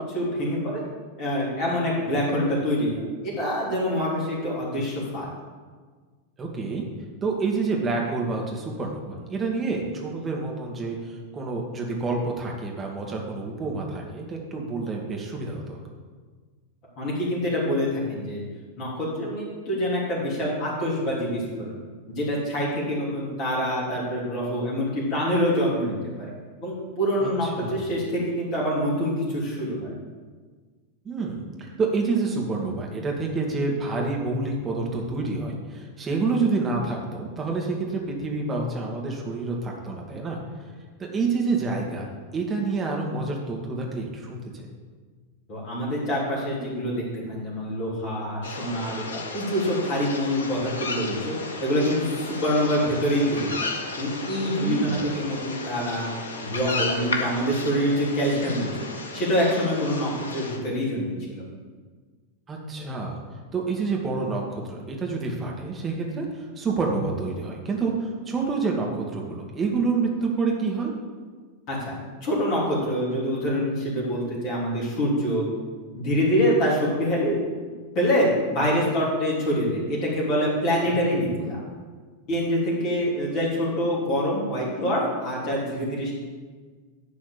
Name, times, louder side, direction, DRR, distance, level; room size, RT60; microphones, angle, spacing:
voice 1, 0.1-0.8 1.2-2.9 3.2-5.3 17.0-18.4 18.8-21.8 22.1-26.3 26.6-29.9 45.5-51.3 51.6-53.5 54.0-56.1 56.4-58.7 59.1-61.4 71.7-71.9 72.2-75.5 75.9-77.4 77.9-81.6 82.3-86.1, equal, 40° left, -6 dB, 3.2 m, -25 dB
voice 2, 6.4-6.8 7.2-15.8 27.2-27.9 31.0-40.4 41.0-44.7 54.6-55.0 62.5-63.2 63.5-70.9 80.9-81.3, right 3 dB, 20° right, -1 dB, 2.1 m, -28 dB
sound 1, 48.4-60.6, left 3 dB, 70° left, 1.3 m, -34 dB
11.5 x 4.2 x 7.2 m, 1.5 s
figure-of-eight pair, 90°, 0 cm